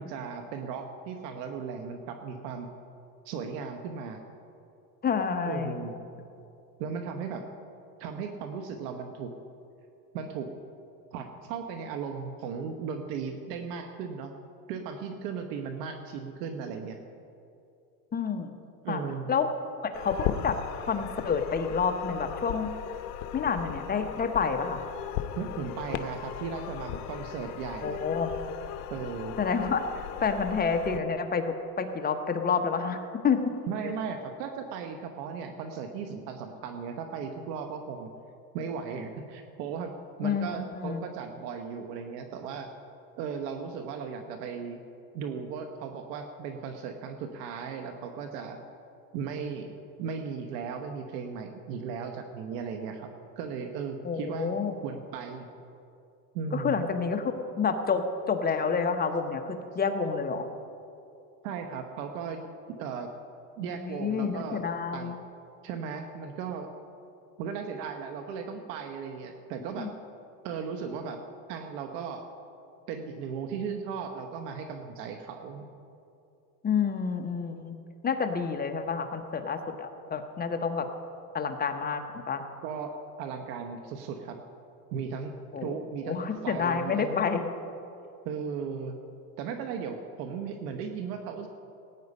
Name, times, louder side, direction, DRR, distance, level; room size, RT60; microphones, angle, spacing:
voice 1, 0.0-2.7 3.2-4.2 5.4-5.9 6.8-7.5 8.0-9.3 10.1-10.5 11.1-14.3 14.7-17.0 18.8-19.3 25.4-28.0 28.9-29.4 33.7-38.1 38.5-39.9 40.2-42.7 43.2-44.8 45.1-48.6 49.1-49.7 50.0-53.1 53.4-54.5 54.8-55.5 56.3-56.8 61.4-63.1 63.6-64.6 64.9-65.1 65.6-66.7 67.4-69.9 70.4-71.2 71.5-72.2 72.9-75.7 82.6-82.9 83.2-84.4 84.9-85.3 85.6-87.2 88.2-89.0 89.4-91.5, right 6 dB, 70° right, 5 dB, 1.3 m, -36 dB
voice 2, 5.0-5.8 18.1-18.5 18.9-19.0 19.3-19.5 19.8-22.7 23.3-24.8 27.8-28.3 29.4-29.8 30.2-33.5 33.8-34.0 40.2-41.0 54.0-54.7 56.5-60.5 63.7-65.2 69.8-69.9 76.6-77.8 78.0-80.9 81.3-82.4 85.5-85.8 86.0-87.5, left 5 dB, 20° left, 5 dB, 1.0 m, -29 dB
sound 1, 19.9-31.0, left 11 dB, 60° left, 1.0 m, -37 dB
18.0 x 9.5 x 5.4 m, 2.6 s
supercardioid pair, 120°, 49 cm